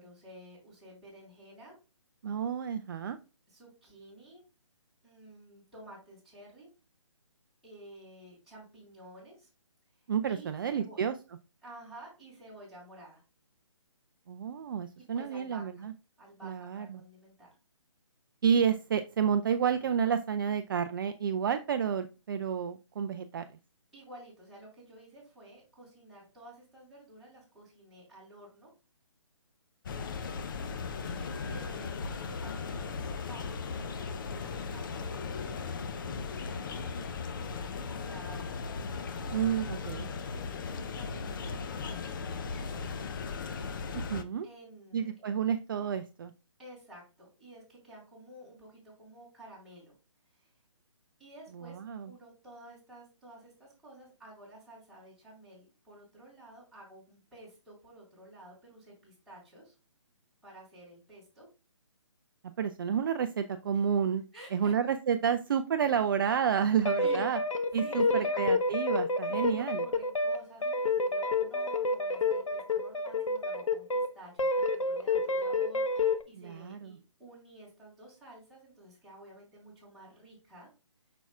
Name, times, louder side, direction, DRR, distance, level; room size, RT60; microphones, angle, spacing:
voice 1, 0.0-1.8 3.5-4.4 5.0-6.7 7.6-9.5 10.3-11.0 11.6-13.2 15.0-15.9 16.2-17.5 23.9-28.7 31.1-38.6 40.3-42.6 44.4-45.2 46.6-49.9 50.3-50.5 51.2-59.7 60.4-61.5 63.7-63.8 64.3-64.7 67.0-67.3 67.8-68.4 69.3-80.7, right 1 dB, ahead, -10 dB, 3.8 m, -52 dB
voice 2, 2.2-3.2 10.1-11.1 14.3-15.9 16.4-17.0 18.4-23.5 39.3-40.1 43.9-44.5 44.9-46.3 51.8-52.1 62.6-64.2 64.5-67.4 67.7-69.8 76.4-77.0, right 7 dB, 40° right, 9 dB, 0.4 m, -30 dB
sound 1, 29.9-44.2, left 5 dB, 40° left, 0.5 m, -37 dB
sound 2, 66.8-74.1 74.4-76.2, left 2 dB, 75° left, 0.8 m, -29 dB
6.9 x 6.1 x 2.3 m, 0.30 s
figure-of-eight pair, 145°, 17 cm